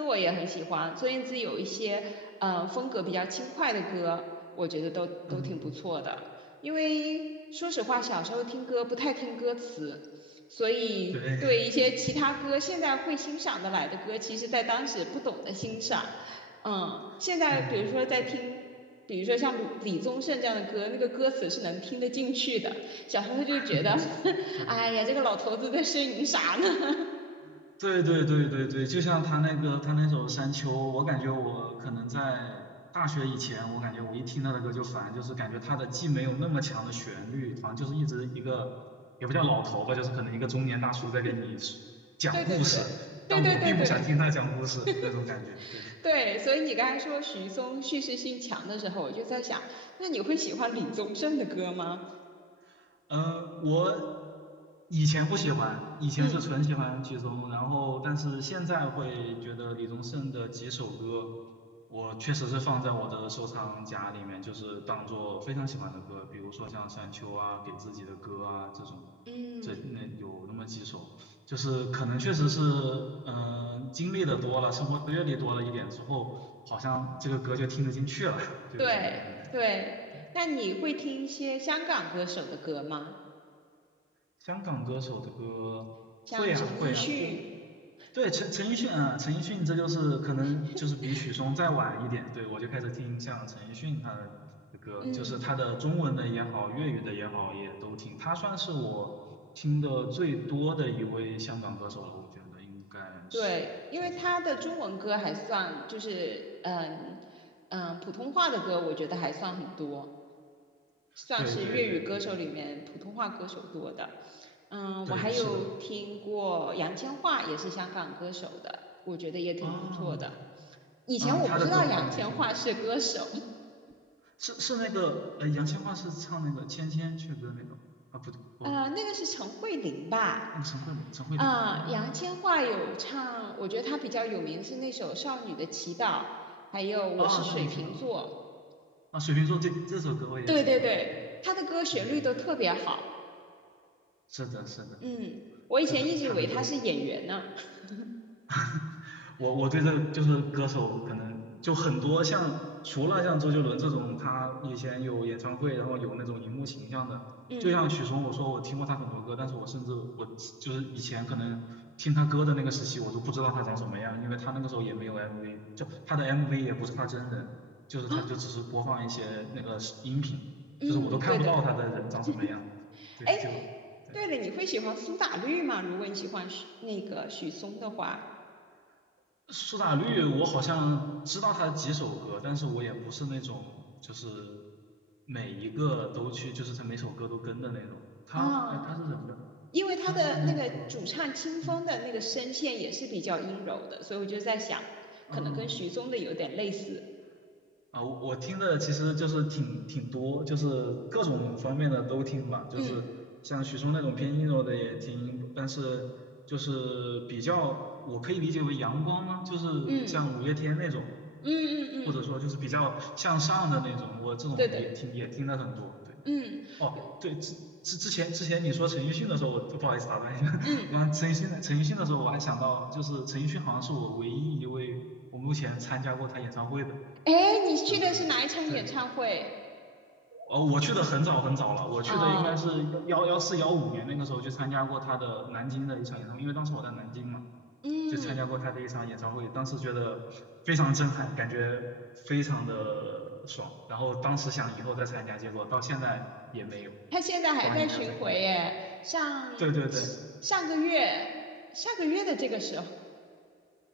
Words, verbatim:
我也很喜欢，孙燕姿有一些嗯风格比较轻快的歌，我觉得都都挺不错的。因为说实话，小时候听歌不太听歌词，所以对一些其他歌现在会欣赏的来的歌，其实在当时不懂得欣赏。嗯，现在比如说在听，比如说像李宗盛这样的歌，那个歌词是能听得进去的。小时候就觉得，哎呀，这个老头子在呻吟啥呢？对对对对对，就像他那个他那首《山丘》，我感觉我可能在大学以前，我感觉我一听他的歌就烦，就是感觉他的既没有那么强的旋律，好像就是一直一个也不叫老头吧，就是可能一个中年大叔在给你讲故事，但我并不想听他讲故事那种感觉。对，所以你刚才说许嵩叙事性强的时候，我就在想，那你会喜欢李宗盛的歌吗？呃，我。以前不喜欢，以前是纯喜欢许嵩，然后但是现在会觉得李宗盛的几首歌，我确实是放在我的收藏夹里面，就是当做非常喜欢的歌，比如说像《山丘》啊，给自己的歌啊这种，嗯，这那有那么几首，就是可能确实是，嗯、呃，经历的多了，生活阅历多了一点之后，好像这个歌就听得进去了。对对，对，那你会听一些香港歌手的歌吗？香港歌手的歌会啊会啊，对陈陈奕迅啊，陈奕迅这就是可能就是比许嵩再晚一点，对我就开始听像陈奕迅他的歌，嗯、就是他的中文的也好，粤语的也好，也都听。他算是我听的最多的一位香港歌手了，我觉得应该是。对，因为他的中文歌还算就是嗯嗯普通话的歌，我觉得还算很多。算是粤语歌手里面普通话歌手多的，嗯，我还有听过杨千嬅，也是香港歌手的，我觉得也挺不错的。以前我不知道杨千嬅是歌手。是是那个呃，杨千嬅是唱那个《千千阙歌》那个啊不对。呃，那个是陈慧琳吧？那个陈慧琳，陈慧琳。啊、呃，杨千嬅有唱，我觉得她比较有名是那首《少女的祈祷》，还有《我是水瓶座》。啊啊，水瓶座这这首歌我也。对对对，他的歌旋律都特别好。是的，是的。嗯，我以前一直以为他是演员呢。我我对这就是歌手可能就很多像除了像周杰伦这种，他以前有演唱会，然后有那种荧幕形象的，嗯、就像许嵩，我说我听过他很多歌，但是我甚至我就是以前可能听他歌的那个时期，我都不知道他长什么样，因为他那个时候也没有 M V， 就他的 M V 也不是他真人。就是他就只是播放一些那个音频，嗯、就是我都看不到他的人长什么样。哎、嗯，对了，你会喜欢苏打绿吗？如果你喜欢那个许嵩的话。苏打绿，我好像知道他的几首歌，但是我也不是那种就是每一个都去，就是他每首歌都跟的那种。他、哦哎、他是什么的？因为他的那个主唱清风的那个声线也是比较阴柔的，所以我就在想，可能跟许嵩的有点类似。啊，我我听的其实就是挺挺多，就是各种方面的都听吧，就是像许嵩那种偏阴柔的也听，但是就是比较我可以理解为阳光吗？就是像五月天那种，嗯嗯嗯，或者说就是比较向上的那种，我这种也听也听的很多，对。嗯。哦，对，之之之前之前你说陈奕迅的时候，我不好意思打断一下，嗯，陈奕迅陈奕迅的时候我还想到，就是陈奕迅好像是我唯一一位我目前参加过他演唱会的。哎，你去的是哪一场演唱会？哦，我去的很早很早了，我去的应该是幺幺四幺五年那个时候去参加过他的南京的一场演唱会，因为当时我在南京嘛，嗯，就参加过他的一场演唱会，当时觉得非常震撼，感觉非常的爽，然后当时想以后再参加，结果到现在也没有。他现在还在巡回耶，上对对对，上个月上个月的这个时候。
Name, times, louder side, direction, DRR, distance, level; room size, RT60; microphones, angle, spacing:
voice 1, 0.0-4.2 4.5-6.2 6.6-7.2 7.5-10.0 10.5-11.2 11.4-18.6 19.1-27.0 41.3-41.4 42.3-42.8 43.3-44.0 44.9-45.1 45.6-52.0 56.2-56.4 69.3-69.9 78.8-79.2 79.5-79.9 80.3-83.1 86.3-87.4 88.0-88.1 91.0-91.3 95.0-95.5 103.3-107.2 107.7-110.1 111.2-118.7 119.1-119.7 120.0-120.3 121.1-123.4 128.6-130.4 131.4-136.2 136.7-138.3 140.5-141.1 141.4-143.0 145.0-145.3 145.7-148.1 157.5-157.7 168.1-168.3 170.8-171.4 172.3-172.4 173.0-173.6 174.1-178.2 188.3-188.9 189.7-194.8 195.3-197.0 202.8-203.0 209.9-210.2 211.4-212.2 214.6-214.8 216.2-216.8 220.6-220.9 227.3-229.5 232.1-232.5 237.8-238.4 247.1-248.7 249.0-249.6 249.9-250.1 250.4-251.3 251.7-252.9, right 1 dB, 30° right, 7 dB, 1.5 m, -31 dB
voice 2, 5.3-5.7 11.1-11.5 17.5-17.7 23.5-24.0 24.6-24.7 27.8-32.7 32.9-38.7 39.2-41.8 42.2-42.9 43.3-45.9 53.1-54.0 54.9-61.3 61.9-69.0 69.6-76.3 76.7-79.3 84.4-85.8 86.3-87.4 88.1-94.3 94.8-99.1 99.6-103.7 104.0-104.1 111.4-112.0 115.1-115.6 119.6-120.3 121.2-122.5 124.4-127.8 128.1-128.7 130.5-132.2 137.2-138.0 139.1-140.5 142.0-142.2 144.3-145.0 145.9-146.0 146.2-146.7 148.5-152.5 152.8-157.2 157.6-167.5 167.9-170.4 170.8-172.6 173.2-173.6 174.1-174.2 179.5-184.6 185.3-188.0 188.3-189.4 190.1-191.0 191.6-191.8 195.3-195.7 197.9-203.0 203.4-206.0 206.5-207.8 208.0-211.1 212.0-215.9 216.8-216.9 217.2-217.6 217.8-225.0 225.3-226.9 227.9-228.2 228.7-228.9 230.3-237.4 238.1-240.4 240.7-241.9 242.2-246.2 246.5-246.9 247.6-248.0 249.6-250.1, right 1 dB, 80° right, 9 dB, 1.5 m, -31 dB
21.0 x 15.5 x 9.5 m, 2.2 s
head